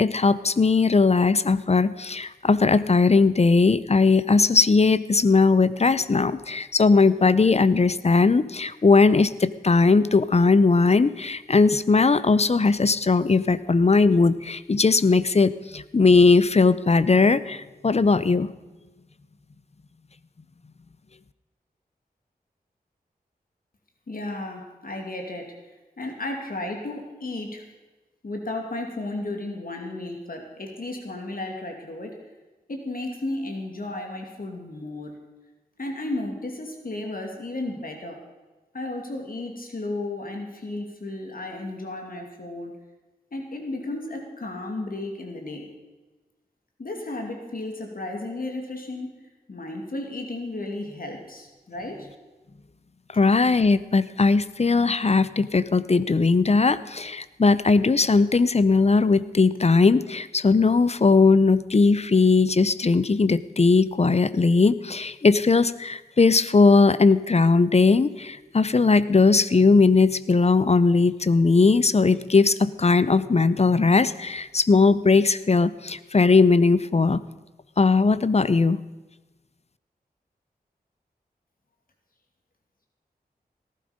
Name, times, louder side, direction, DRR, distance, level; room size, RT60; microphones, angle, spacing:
voice 1, 0.0-18.5 53.1-77.2 77.8-78.8, left 4 dB, 40° left, 15 dB, 0.7 m, -19 dB
voice 2, 24.1-25.5 26.0-27.6 28.2-32.1 32.7-35.1 35.8-38.2 38.7-42.7 43.3-45.7 46.8-49.1 49.5-52.1, left 2 dB, 60° left, 2 dB, 2.6 m, -33 dB
18.0 x 11.5 x 5.2 m, 1.2 s
cardioid pair, 55°, 16 cm